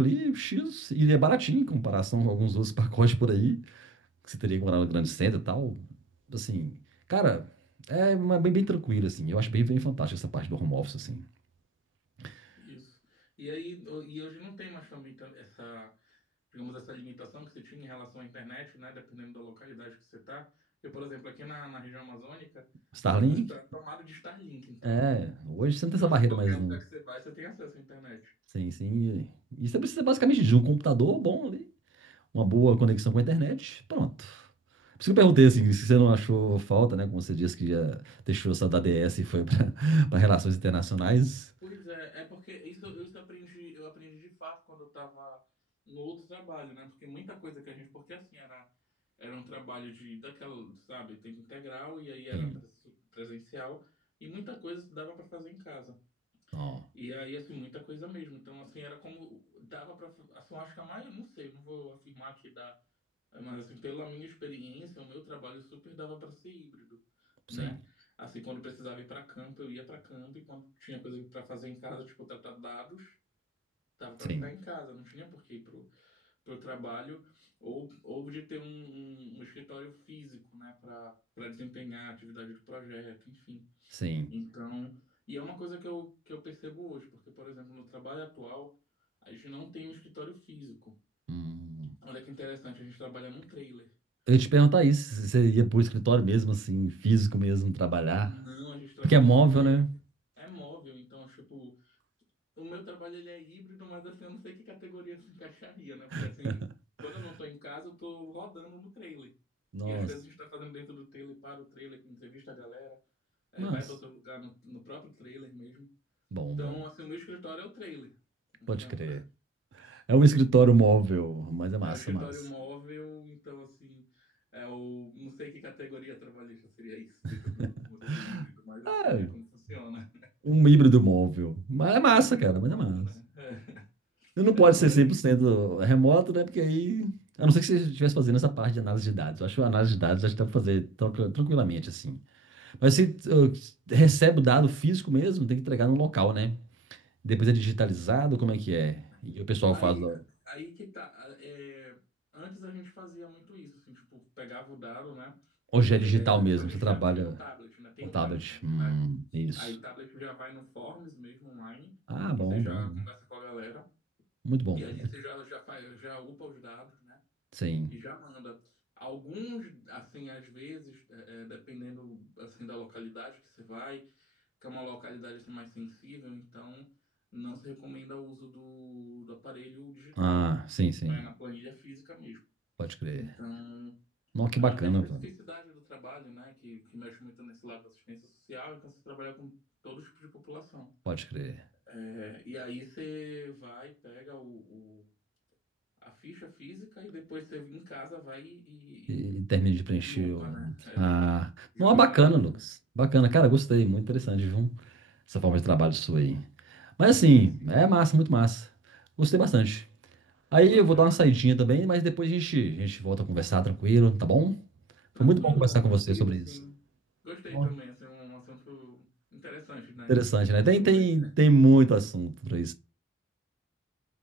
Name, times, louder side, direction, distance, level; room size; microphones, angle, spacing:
voice 1, 0.0-3.6 4.3-5.8 6.3-6.7 7.1-7.5 7.9-11.2 23.0-23.4 24.8-26.7 28.5-29.2 29.6-31.7 32.3-34.4 35.0-38.0 38.3-41.4 52.3-52.5 56.5-56.8 67.6-67.7 74.3-74.4 84.0-84.3 91.3-91.9 94.3-98.3 99.1-99.9 106.1-106.5 109.7-110.1 113.6-113.8 116.3-116.7 118.7-119.2 120.1-122.2 128.0-128.4 128.9-129.3 130.4-133.1 134.4-142.2 142.6-146.6 147.2-150.2 155.7-157.3 158.1-159.7 162.1-163.0 164.4-164.8 167.6-167.9 180.2-181.2 182.8-183.2 184.3-185.2 191.1-191.6 199.1-200.7 201.0-202.5 203.0-204.7 205.3-206.4 206.8-208.7 209.2-209.8 210.5-214.6 215.2-216.5 217.5-217.7 220.1-222.7, right 4 dB, 90° right, 0.4 m, -24 dB
voice 2, 12.6-16.2 16.5-20.5 20.8-22.7 23.1-25.3 26.0-28.3 41.6-45.4 45.9-48.6 49.2-52.8 53.1-53.9 54.2-56.0 56.5-62.7 63.3-67.0 67.5-73.1 74.0-84.0 84.3-88.7 89.3-90.8 92.0-93.9 98.2-99.8 100.4-102.0 102.6-106.6 107.0-109.3 109.8-113.0 113.5-115.9 116.6-118.1 118.6-119.2 119.8-120.0 121.8-130.3 132.0-133.8 134.2-135.2 149.5-150.2 150.4-152.0 152.3-155.3 156.0-159.0 159.6-161.9 162.4-163.9 164.7-167.2 167.9-168.6 169.0-174.3 174.6-176.9 177.3-180.5 181.0-182.4 182.8-183.9 184.6-185.0 185.2-189.5 189.8-190.9 191.9-195.1 196.0-199.4 200.0-201.1 201.7-202.6 207.3-207.7 210.6-211.2 215.1-216.8 217.2-221.3, left 2 dB, 55° left, 2.1 m, -45 dB
3.4 x 2.9 x 3.7 m
head